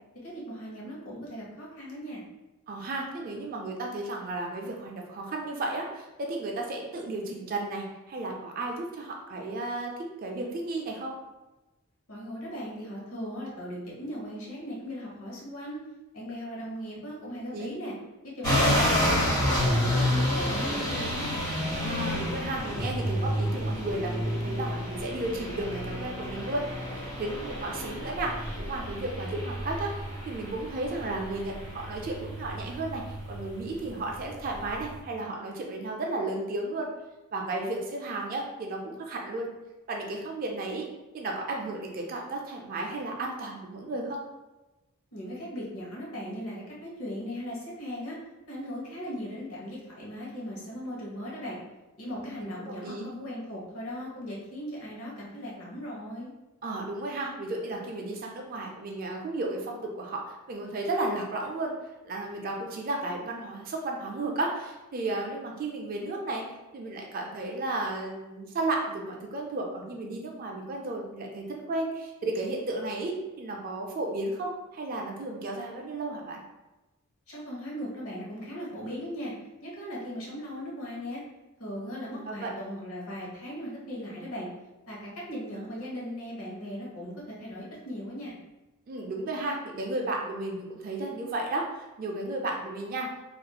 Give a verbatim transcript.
Thì cái việc mà hòa nhập nó cũng có thể gặp khó khăn đó nha. Ờ ha, thế nếu như mà người ta thấy rằng là làm cái việc hòa nhập khó khăn như vậy á, thế thì người ta sẽ tự điều chỉnh dần này, hay là có ai giúp cho họ cái, a, thích cái việc thích nghi này không? Mọi người đó bạn thì họ thường á là tự điều chỉnh nhờ quan sát này cũng như là học hỏi xung quanh. Bạn bè và đồng nghiệp á cũng hay góp ý nè, giúp cho mọi người dần dần là quen với cái không khí hòa nhập đó. À, vậy là mình nghe thì cái góp ý từ mọi người là mình thấy rằng là mình sẽ điều chỉnh được cái thói quen của mình luôn. Thế cũng họa sĩ nữa nha, ngoài cái việc mà giữ khoảng cách á, thì mình cũng thấy rằng là người Nhật họ nói chuyện cũng nhỏ nhẹ hơn này, còn người Mỹ thì họ sẽ thoải mái này, hay là họ nói chuyện với nhau rất là lớn tiếng luôn. Và cái việc xếp hàng nhá, thì nó cũng khác hẳn luôn. Và những cái khác biệt này ấy, thì nó có ảnh hưởng đến cái cảm giác thoải mái hay là an toàn của mỗi người không? Những cái khác biệt nhỏ đó bạn như là cái cách nói chuyện này hay là xếp hàng á, nó ảnh hưởng khá là nhiều đến cảm giác thoải mái khi mà sống ở môi trường mới đó bạn. Chỉ một cái hành động Đồng nhỏ ý. không quen thuộc thôi đó cũng dễ khiến cho ai đó cảm thấy lạc lõng rồi. Ờ, đúng rồi ha. Ví dụ như là khi mình đi sang nước ngoài, mình, à, không hiểu cái phong tục của họ, mình cũng thấy rất là lạc lõng luôn, là vì đó cũng chính là cái văn hóa sốc văn hóa ngược á. Thì, ờ, nhưng mà khi mình về nước này, thì mình lại cảm thấy là xa lạ rồi mọi thứ quen thuộc, còn khi mình đi nước ngoài mình quen rồi mình lại thấy thân quen. Thế thì cái hiện tượng này ấy, thì nó có phổ biến không? Hay là nó thường kéo dài bao nhiêu lâu hả bạn? Sống văn hóa ngược đó bạn cũng khá là phổ biến đó nha, nhất á là khi mà sống lâu ở nước ngoài nè. Thường á là mất Dạ vài vậy. tuần hoặc là vài tháng mà thích nghi lại đó bạn. Và cả cách nhìn nhận về gia đình nè, bạn bè nó cũng có thể thay đổi ít nhiều đó nha. Ừm, đúng rồi ha. Những cái người bạn của mình cũng thấy thật như vậy đó, nhiều cái người bạn của mình nha,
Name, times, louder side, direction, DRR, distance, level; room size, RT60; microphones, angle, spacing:
voice 1, 0.2-2.2 12.1-15.8 16.1-17.9 18.2-21.4 45.1-48.2 48.5-51.6 52.0-56.3 77.3-79.3 79.6-81.2 81.6-84.5 84.9-88.3, equal, 70° left, -4 dB, 0.9 m, -38 dB
voice 2, 2.7-11.1 16.6-16.7 17.5-17.8 21.8-29.9 30.3-36.9 37.3-39.5 39.9-40.9 41.1-44.2 52.1-53.1 56.6-61.7 62.0-66.4 66.7-76.4 82.2-82.5 88.9-93.1, right 2 dB, 40° right, 0 dB, 0.3 m, -33 dB
sound 1, 18.4-35.0, equal, 15° left, 0.8 m, -30 dB
2.9 x 2.4 x 2.2 m, 1.1 s
head